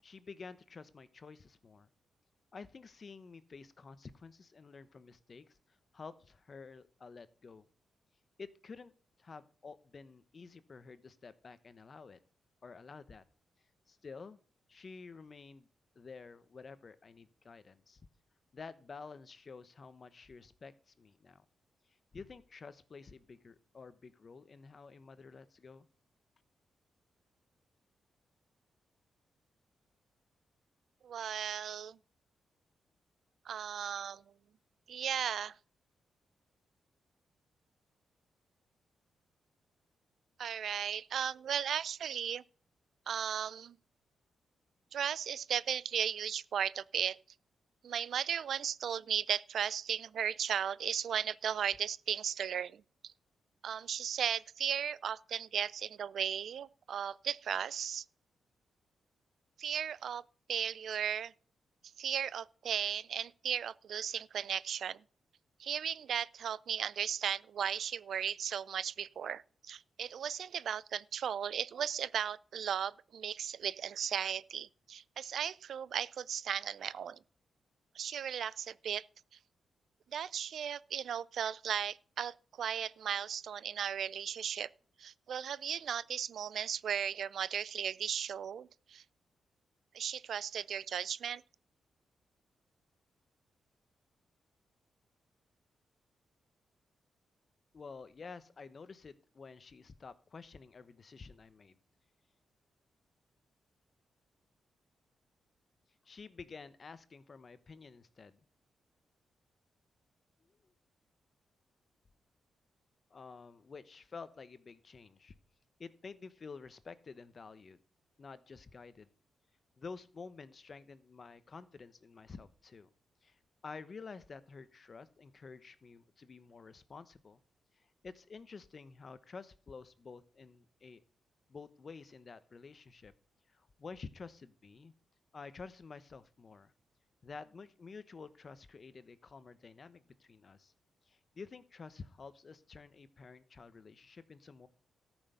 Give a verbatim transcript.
She began to trust my choices more. I think seeing me face consequences and learn from mistakes helped her uh, let go. It couldn't have al- been easy for her to step back and allow it, or allow that. Still, she remained there whatever I need guidance. That balance shows how much she respects me now. Do you think trust plays a bigger or big role in how a mother lets go? Well, um, yeah, all right. Um, well, actually, um, trust is definitely a huge part of it. My mother once told me that trusting her child is one of the hardest things to learn. Um, she said fear often gets in the way of the trust, fear of failure, fear of pain, and fear of losing connection. Hearing that helped me understand why she worried so much before. It wasn't about control, it was about love mixed with anxiety. As I proved I could stand on my own, she relaxed a bit. That shift, you know, felt like a quiet milestone in our relationship. Well, have you noticed moments where your mother clearly showed she trusted your judgment? Well, yes, I noticed it when she stopped questioning every decision I made. She began asking for my opinion instead. Um, which felt like a big change. It made me feel respected and valued, not just guided. Those moments strengthened my confidence in myself too. I realized that her trust encouraged me to be more responsible. It's interesting how trust flows both in a both ways in that relationship. When she trusted me, I trusted myself more. That mu- mutual trust created a calmer dynamic between us. Do you think trust helps us turn a parent-child relationship into more?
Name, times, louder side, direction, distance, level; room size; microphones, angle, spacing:
voice 1, 0.0-1.9 2.5-7.6 8.4-8.9 9.2-12.2 12.6-13.2 13.9-14.4 14.7-15.7 15.9-18.0 18.5-21.4 21.9-25.9 97.7-101.8 106.0-108.4 110.4-110.5 113.1-115.4 115.8-117.8 118.2-119.1 119.8-122.9 123.2-127.4 127.7-131.0 131.5-133.1 133.5-134.9 135.3-136.7 137.2-140.7 141.1-144.7, left 4 dB, 45° left, 1.0 m, -51 dB
voice 2, 31.0-32.0 33.5-34.2 34.9-35.5 40.4-42.4 43.1-43.8 44.9-47.2 47.8-52.8 53.6-58.0 59.6-60.2 60.5-61.3 62.0-65.0 65.6-77.2 77.9-79.1 80.1-84.7 85.0-89.0 89.9-91.4, right 8 dB, 70° right, 0.4 m, -36 dB
13.5 x 6.3 x 6.8 m
cardioid pair, 95°, 0 cm